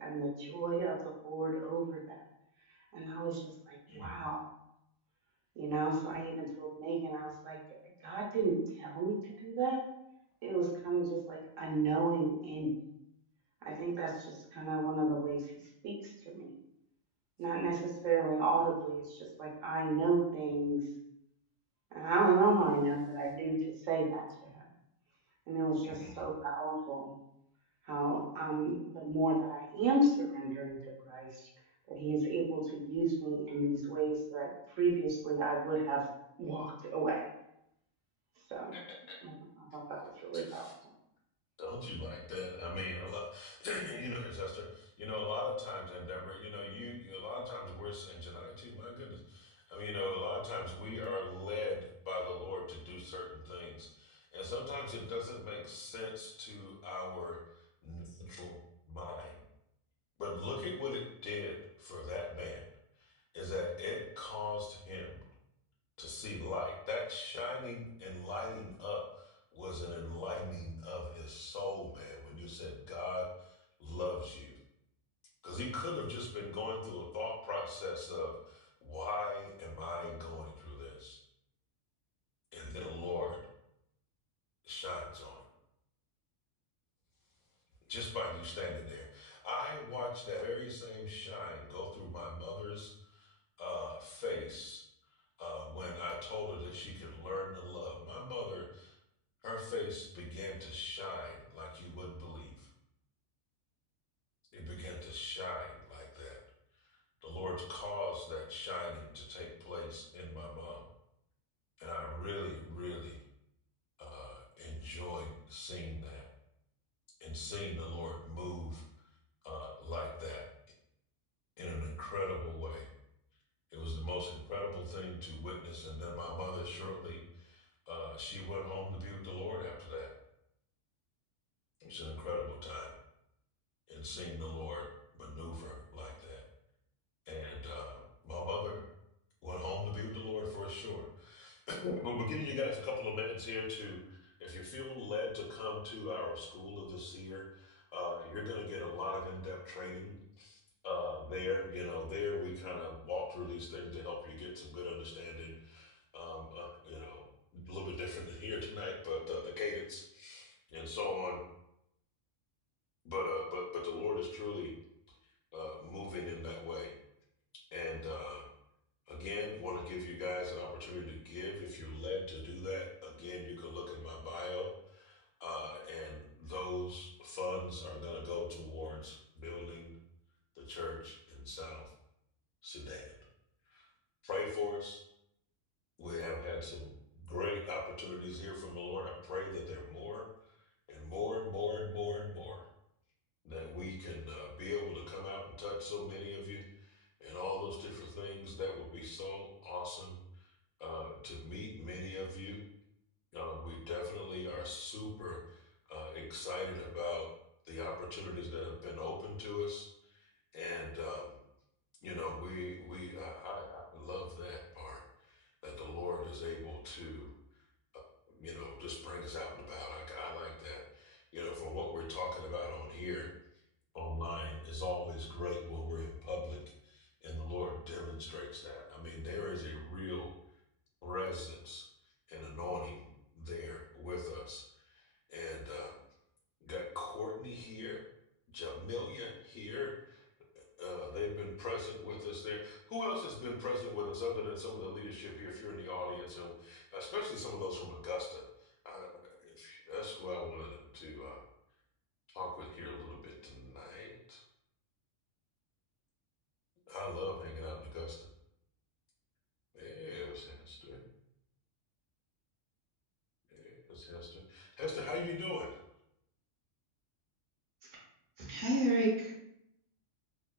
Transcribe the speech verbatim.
and the joy of the Lord over them. And I was just like, wow. You know, so I even told Megan, I was like, God didn't tell me to do that. It was kind of just like a knowing in me. I think that's just kind of one of the ways he speaks to me. Not necessarily audibly. It's just like I know things. And I don't know how I know, but I knew to say that to him. And it was just so powerful how um, the more that I am surrendering to Christ, that he is able to use me in these ways that previously I would have walked away. So I, I thought that was really powerful. Don't you like that? I mean, a lot, you know, because Esther, you know, a lot of times, and Deborah, you know, you, you a lot of times we're, and Janai too, my goodness. I mean, you know, a lot of times we are led by the Lord to do certain things. And sometimes it doesn't make sense to our natural mind. But look at what it did for that man, is that it caused him to see light. That shining and lighting up was an enlightening of his soul, man, when you said God loves you. Because he could have just been going through a thought process of, why am I going through this? And then the Lord shines on him. Just by you standing there. I watched that very same shine go through my mother's uh, face uh, when I told her that she could learn to love. My mother, her face began to shine like you wouldn't believe. It began to shine like that. The Lord caused that shining to take place in my mom. And I really, really uh, enjoyed seeing that and seeing the Lord move uh, like that in an incredible way. It was the most incredible thing to witness. And then my mother shortly, uh, she went home to be with the Lord after that. It was an incredible time in seeing the Lord maneuver like that. And uh, my mother went home to be with the Lord for sure. But we're giving you guys a couple of minutes here to, if you feel led to come to our School of the Seer, uh, you're going to get a lot of in-depth training uh, there. You know, there we kind of walk through these things to help you get some good understanding. Um, uh, you know, a little bit different than here tonight, but uh, the cadence and so on. But uh, but but the Lord is truly uh, moving in that way. And uh, again, want to give you guys an opportunity to give if you're led to do that. Again, you can look in my bio, uh, and those funds are going to go towards building the church in South Sudan. Pray for us. We have had some great opportunities here from the Lord. I pray that there are more and more and more and more and more, that we can uh, be able to come out and touch so many of you and all those different things. That would be so awesome uh, to meet many of you. Uh, we definitely are super uh, excited about the opportunities that have been open to us. And, um, you know, we, we uh, I, I love that part, that the Lord is able to, uh, you know, just bring us out and about. I, I like that. You know, from what we're talking about on here, online, is always great when we're in public, and the Lord demonstrates that. I mean, there is a real presence and anointing there with us. And uh, got Courtney here, Jamelia here. Uh, they've been present with us there. Who else has been present with us other than some of the leadership here, if you're in the audience, and especially some of those from Augusta? Uh, if, that's who I wanted to uh, talk with here a little bit tonight. I love hanging out in Augusta. There's Hester. There's Hester. Hester, how you doing? Hi, Eric.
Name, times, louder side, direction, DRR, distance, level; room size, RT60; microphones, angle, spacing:
voice 1, 0.0-2.2 2.9-4.4 5.6-7.6 8.0-9.8 10.4-12.7 13.6-15.5 15.8-16.5 17.4-20.8 21.9-23.6 23.8-24.6 25.5-27.1 27.9-30.8 31.1-31.5 31.9-36.0 36.4-37.3 38.5-38.7 39.2-39.3 39.7-40.7, right 3 dB, 85° right, -2 dB, 1.1 m, -33 dB
voice 2, 25.8-26.2 38.7-39.2 40.3-40.7 41.6-58.6 58.9-59.4 60.2-62.7 63.0-65.2 66.0-74.5 75.4-81.2 82.5-83.4 84.6-85.5 87.9-93.3 93.6-94.8 95.4-99.0 99.4-102.7 104.5-106.4 107.2-110.8 111.8-113.2 114.0-116.2 117.2-118.8 119.4-120.4 121.6-122.9 123.7-130.1 131.8-132.9 133.9-134.9 135.2-136.4 137.3-138.9 139.4-157.2 157.5-161.4 163.0-164.7 165.5-166.9 167.7-168.5 169.1-180.0 180.6-181.8 182.6-183.1 183.7-183.8 184.2-185.0 186.0-186.9 187.3-190.2 190.9-192.6 193.4-200.5 200.8-202.6 203.3-207.3 207.6-211.4 212.0-217.3 218.4-223.3 223.9-230.3 231.0-231.8 232.3-233.1 233.3-235.9 236.6-238.0 238.5-240.3 240.6-251.4 252.3-254.4 256.9-258.3 259.7-261.0 263.5-265.8, left 3 dB, 80° left, -1 dB, 0.9 m, -41 dB
voice 3, 268.4-269.3, right 1 dB, 55° right, -7 dB, 0.8 m, -30 dB
2.7 x 2.1 x 2.2 m, 0.76 s
omnidirectional pair, 1.3 m